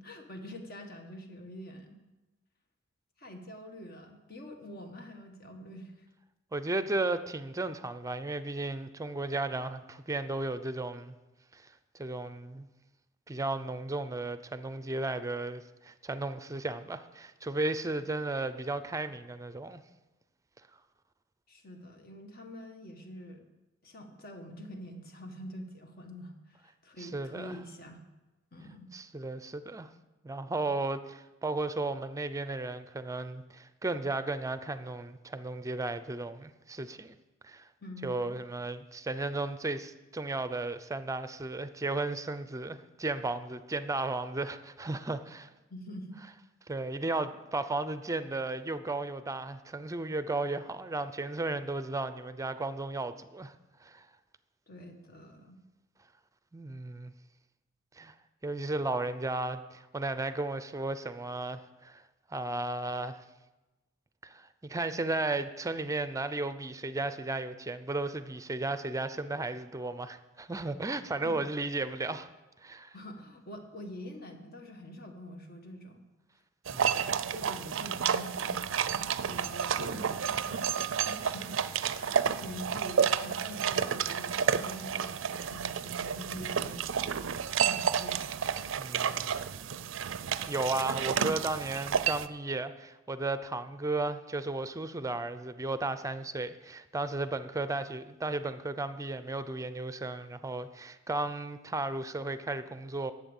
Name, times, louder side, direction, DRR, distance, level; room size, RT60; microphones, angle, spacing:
voice 1, 0.0-2.0 3.2-6.1 21.5-23.4 23.8-28.0 28.5-28.9 37.8-38.4 45.7-46.2 54.7-55.6 71.2-71.4 72.7-76.1 77.3-78.7 79.0-87.0 87.5-88.3, equal, 50° left, 4 dB, 1.5 m, -46 dB
voice 2, 6.5-11.1 11.5-11.7 11.9-12.7 13.3-19.8 27.0-27.6 28.9-29.9 30.2-37.2 37.4-37.7 38.0-45.5 46.7-53.5 53.8-54.1 56.5-57.1 58.0-58.1 58.4-62.0 62.3-63.2 64.2-72.3 72.6-73.0 76.7-77.2 88.8-89.8 90.5-103.1, right 2 dB, 15° right, 12 dB, 0.5 m, -34 dB
sound 1, 76.7-92.3, right 7 dB, 70° right, 0.5 m, -31 dB
11.5 x 7.8 x 7.1 m, 1.1 s
head